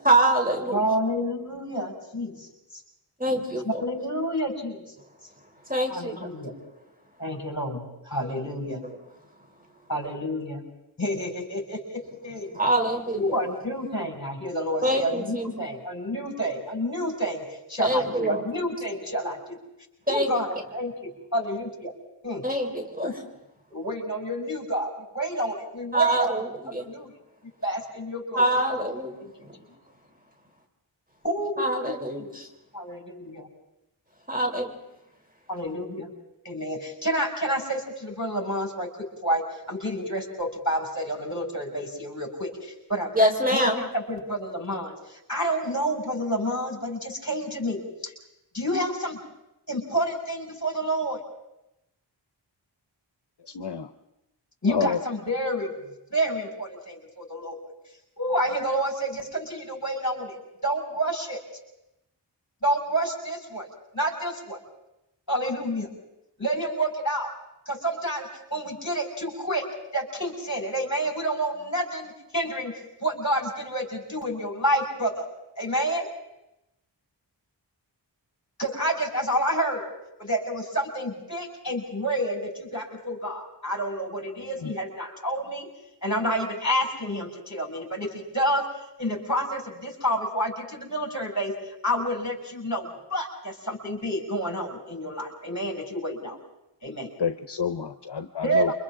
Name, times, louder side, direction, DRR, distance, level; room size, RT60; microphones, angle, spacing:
voice 1, 0.0-0.8 3.2-3.8 5.7-6.3 12.6-13.4 14.8-15.6 17.8-18.4 20.1-20.3 22.4-23.2 25.9-26.8 28.4-29.2 31.6-32.5 34.3-34.7 43.2-43.8, right 1 dB, 20° right, 2 dB, 3.7 m, -24 dB
voice 2, 0.7-2.5 3.6-4.8 5.9-6.5 7.2-8.8 9.9-10.6 11.0-11.8 12.2-12.5 13.2-19.6 20.1-21.9 22.2-22.4 23.0-23.1 23.7-26.4 26.7-27.1 27.6-28.5 29.2-29.3 31.2-31.9 32.2-32.3 32.7-33.5 35.5-36.1 36.4-43.1 43.5-48.1 48.5-49.2 49.7-51.2 54.6-55.7 56.1-57.6 58.2-61.4 62.6-63.7 63.9-64.6 65.3-65.9 66.4-67.3 67.7-69.6 69.9-72.7 73.0-75.2 75.6-76.1 78.6-79.8 80.2-85.7 86.0-88.6 89.0-91.5 91.8-96.4 96.8-97.1 98.4-98.7, equal, 40° left, -1 dB, 6.4 m, -29 dB
voice 3, 53.5-53.9 54.7-55.0 97.2-98.7, left 7 dB, 65° left, 9 dB, 0.9 m, -28 dB
29.0 x 25.0 x 3.8 m, 0.89 s
wide cardioid pair, 45°, 45 cm